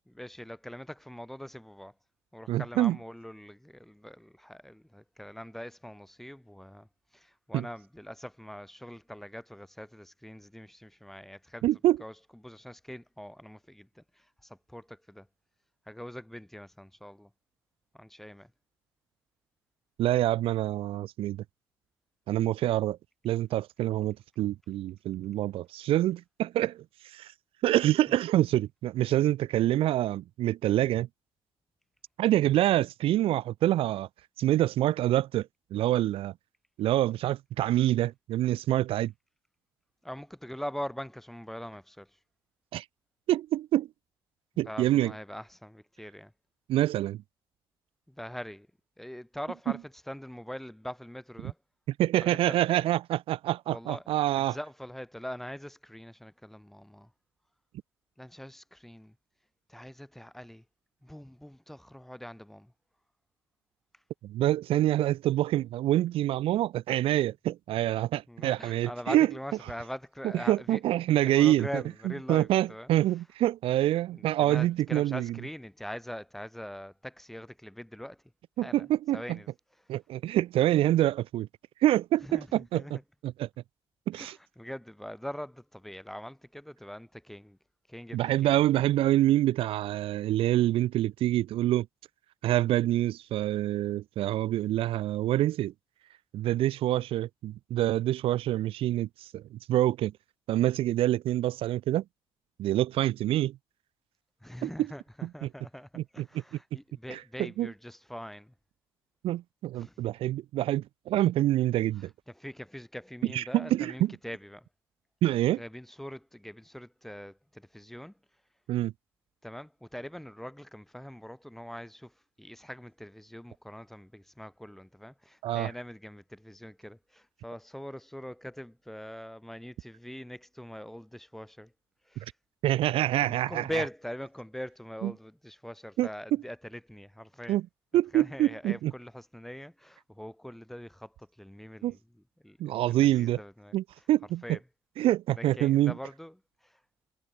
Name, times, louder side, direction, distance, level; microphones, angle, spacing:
voice 1, 0.1-1.9 2.3-6.9 7.1-11.6 12.0-12.1 12.4-14.0 14.4-15.3 15.9-17.3 17.9-18.5 40.0-42.1 44.6-46.3 48.1-48.7 49.0-51.6 52.2-52.6 53.7-54.0 54.4-57.1 58.2-59.1 59.7-60.6 61.0-62.7 68.3-70.8 71.2-72.9 74.1-78.2 78.6-78.9 79.1-79.5 82.2-82.9 84.1-87.6 87.9-88.6 104.4-105.9 106.1-108.5 109.7-109.9 112.4-114.6 115.6-118.1 119.4-122.1 122.4-131.7 132.1-132.3 133.2-137.6 138.1-141.1 141.4-142.0 142.4-143.7 144.4-144.6 145.4-146.3, equal, 5° left, 0.9 m, -42 dB
voice 2, 2.5-3.0 7.5-7.7 11.6-12.0 20.0-21.4 22.3-23.0 23.2-27.3 27.6-31.1 32.2-34.1 34.4-36.3 36.8-39.1 42.7-42.8 43.3-43.9 44.6-45.1 46.7-47.2 51.4-51.5 52.0-54.6 64.2-69.3 70.2-75.4 78.6-79.4 79.9-81.5 81.8-82.8 83.2-83.5 84.1-84.4 88.1-91.9 92.4-95.7 96.3-100.1 100.5-102.0 102.6-103.6 104.6-104.7 105.2-105.5 105.9-106.3 107.1-107.7 109.2-112.1 113.3-114.1 115.2-115.6 118.7-118.9 125.4-125.7 132.6-133.8 135.0-135.1 136.0-136.4 137.5-137.7 137.9-138.9 141.8-141.9 142.6-143.4 143.7-144.6 145.0-146.0, right 14 dB, 75° right, 0.5 m, -26 dB
cardioid pair, 120°, 10 cm